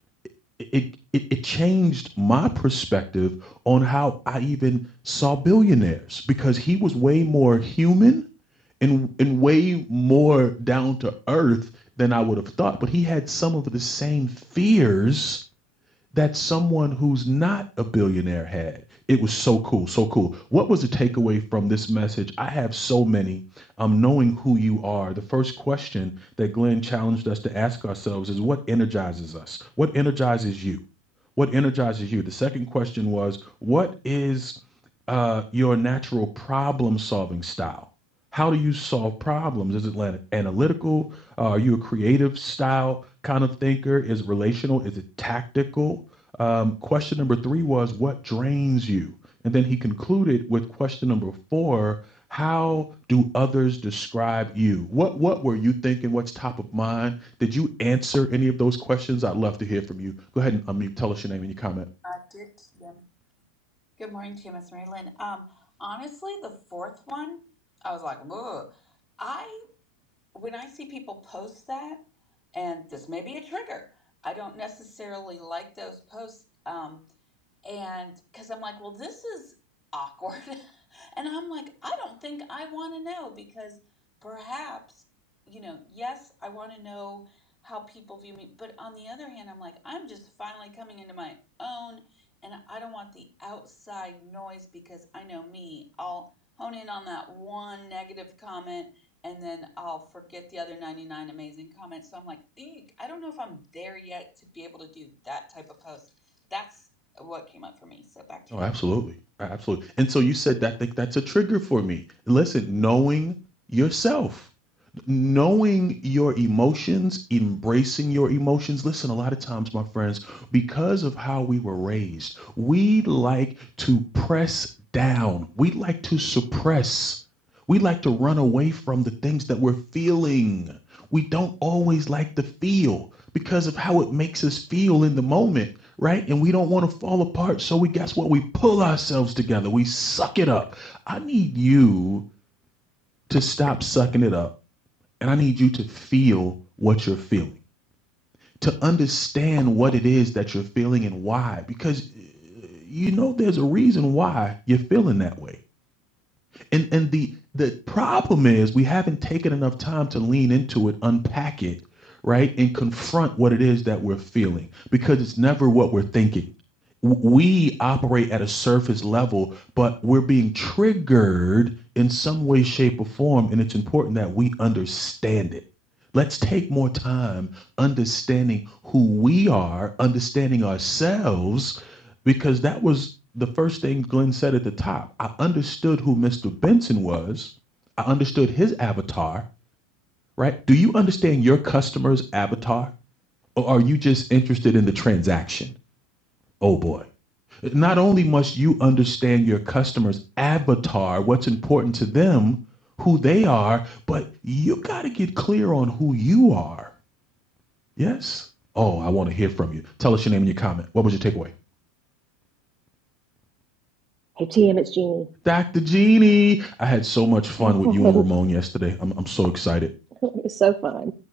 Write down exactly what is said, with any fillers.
it, it, it changed my perspective on how I even saw billionaires, because he was way more human and, and way more down to earth than I would have thought. But he had some of the same fears that someone who's not a billionaire had. It was so cool, so cool. What was the takeaway from this message? I have so many. Um, knowing who you are. The first question that Glenn challenged us to ask ourselves is, what energizes us? What energizes you? What energizes you? The second question was, what is uh, your natural problem-solving style? How do you solve problems? Is it analytical? Uh, are you a creative style kind of thinker? Is it relational? Is it tactical? Um, question number three was, what drains you? And then he concluded with question number four, how do others describe you? What, what were you thinking? What's top of mind? Did you answer any of those questions? I'd love to hear from you. Go ahead and unmute, tell us your name and your comment. I did. Yeah. Good morning, Tim. It's Mary Lynn. Um, honestly, the fourth one, I was like, ugh. I, when I see people post that, and this may be a trigger, I don't necessarily like those posts, um, and because I'm like, well, this is awkward. And I'm like, I don't think I want to know, because perhaps, you know, yes, I want to know how people view me. But on the other hand, I'm like, I'm just finally coming into my own, and I don't want the outside noise, because I know me. I'll hone in on that one negative comment, and then I'll forget the other ninety-nine amazing comments. So I'm like, eek, I don't know if I'm there yet to be able to do that type of post. That's what came up for me. So back to you. Oh, absolutely. Absolutely. And so you said that think that's a trigger for me. Listen, knowing yourself, knowing your emotions, embracing your emotions. Listen, a lot of times, my friends, because of how we were raised, we like to press down. We like to suppress. We like to run away from the things that we're feeling. We don't always like to feel because of how it makes us feel in the moment, right? And we don't want to fall apart. So we, guess what? We pull ourselves together. We suck it up. I need you to stop sucking it up. And I need you to feel what you're feeling, to understand what it is that you're feeling and why, because you know there's a reason why you're feeling that way. And and the the problem is we haven't taken enough time to lean into it, unpack it, right? And confront what it is that we're feeling, because it's never what we're thinking. We operate at a surface level, but we're being triggered in some way, shape, or form. And it's important that we understand it. Let's take more time understanding who we are, understanding ourselves, because that was the first thing Glenn said at the top. I understood who Mister Benson was. I understood his avatar, right? Do you understand your customer's avatar? Or are you just interested in the transaction? Oh boy. Not only must you understand your customer's avatar, what's important to them, who they are, but you got to get clear on who you are. Yes? Oh, I want to hear from you. Tell us your name and your comment. What was your takeaway? Hey, T M, it's Jeannie. Doctor Jeannie. I had so much fun with you and Ramon yesterday. I'm, I'm so excited. It was so fun.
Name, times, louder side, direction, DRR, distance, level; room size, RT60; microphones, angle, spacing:
voice 1, 1.4-8.2 8.8-15.4 16.1-18.8 19.1-30.8 31.4-34.5 35.1-37.8 38.3-43.0 43.2-46.0 46.4-49.1 49.4-51.9 52.3-61.8 108.5-109.1 109.4-113.3 113.7-114.5 115.1-124.7 124.9-127.1 127.7-133.1 133.4-142.2 143.3-144.5 145.2-146.5 146.8-147.5 148.6-155.5 156.5-157.3 157.5-166.4 167.0-171.7 172.0-175.6 176.1-183.1 183.3-187.5 188.0-189.4 190.4-192.9 193.6-195.7 196.6-197.1 197.5-202.6 203.0-206.9 208.0-208.4 208.7-211.5 215.5-219.9, equal, ahead, 10 dB, 0.9 m, -21 dB
voice 2, 62.0-63.0 64.0-67.4 67.8-68.8 69.2-69.7 70.3-72.0 72.5-74.0 74.2-76.4 76.6-77.0 77.6-79.5 79.9-83.8 84.2-85.0 85.5-92.0 92.4-96.3 96.6-106.0 106.5-106.8 107.1-108.6, left 2 dB, 20° left, -2 dB, 4.9 m, -39 dB
voice 3, 214.4-215.3 217.6-218.3 220.2-221.1, right 7 dB, 25° right, 9 dB, 0.7 m, -21 dB
14.0 x 8.0 x 2.6 m, 0.27 s
hypercardioid pair, 110°, 0 cm